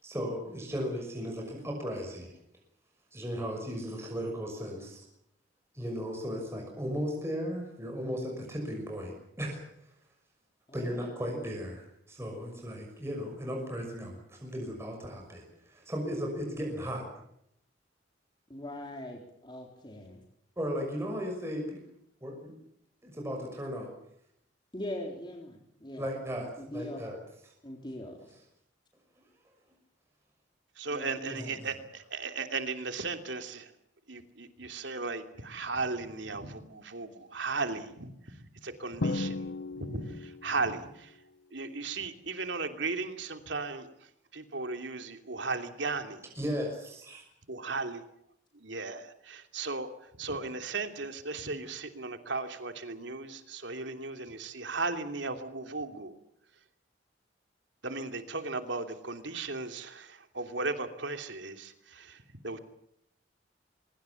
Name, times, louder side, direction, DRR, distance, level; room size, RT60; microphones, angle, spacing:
voice 1, 0.0-2.4 3.1-5.0 5.7-9.7 10.7-17.1 20.6-21.8 22.2-22.5 23.0-23.9 26.0-27.2 27.4-27.5 31.3-31.7 46.3-47.2, equal, 15° right, 1 dB, 6.1 m, -36 dB
voice 2, 18.5-20.2 24.7-26.1 26.6-27.0 27.6-28.3 30.9-31.6, left 1 dB, 25° left, 1 dB, 3.9 m, -41 dB
voice 3, 30.8-33.7 34.1-38.1 38.6-39.4 39.8-41.1 41.5-43.9 44.3-46.2 47.5-48.0 48.6-49.9 50.2-56.1 57.8-62.2 62.4-62.6, right 3 dB, 75° right, 7 dB, 3.0 m, -36 dB
Drum, 39.0-40.7, left 2 dB, 70° left, 0.9 m, -35 dB
25.0 x 23.0 x 7.2 m, 0.76 s
head